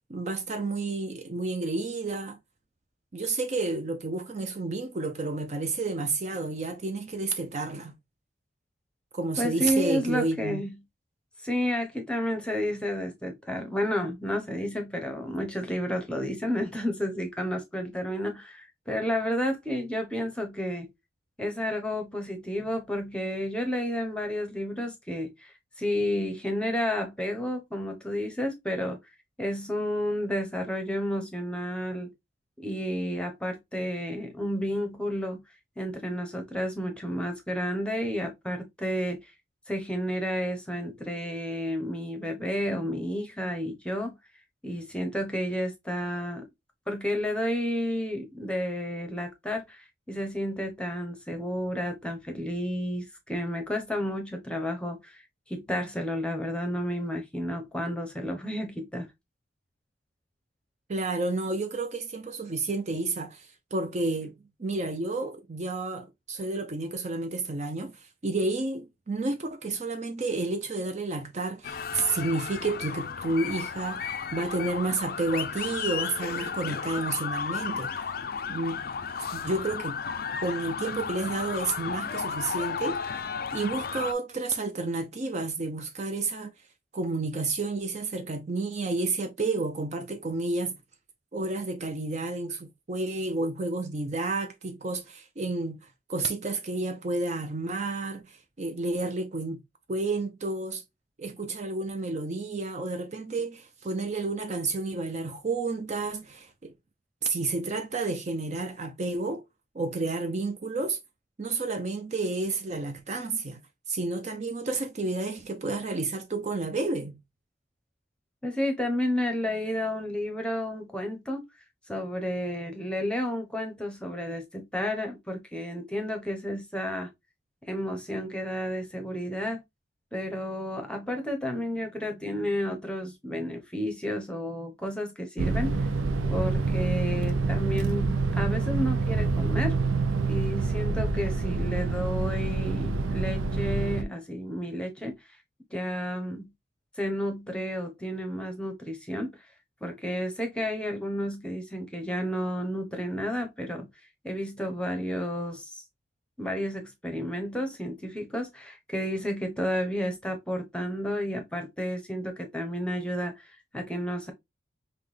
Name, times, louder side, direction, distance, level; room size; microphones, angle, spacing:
voice 1, 0.1-2.4 3.1-7.9 9.1-10.6 60.9-64.3 64.6-78.1 78.5-78.8 79.3-80.0 80.4-83.2 83.5-86.5 86.9-90.8 91.3-99.6 99.9-100.8 101.2-106.7 107.2-109.4 109.7-111.0 111.4-113.6 113.9-117.2, right 3 dB, 35° right, 0.5 m, -31 dB
voice 2, 9.4-10.8 11.4-20.9 21.4-25.5 25.8-29.0 29.4-32.1 32.6-35.4 35.8-39.3 39.7-44.2 44.6-46.5 46.9-55.2 55.5-59.1 118.4-121.4 121.9-127.1 127.7-129.6 130.1-135.8 136.3-139.8 140.3-145.2 145.7-146.5 147.0-149.3 149.8-153.9 154.2-155.8 156.4-164.3, equal, 5° left, 0.8 m, -31 dB
sound 1, 71.6-84.1, left 6 dB, 50° left, 0.4 m, -34 dB
sound 2, 135.4-144.0, right 3 dB, 85° right, 0.5 m, -27 dB
5.7 x 2.2 x 3.2 m
head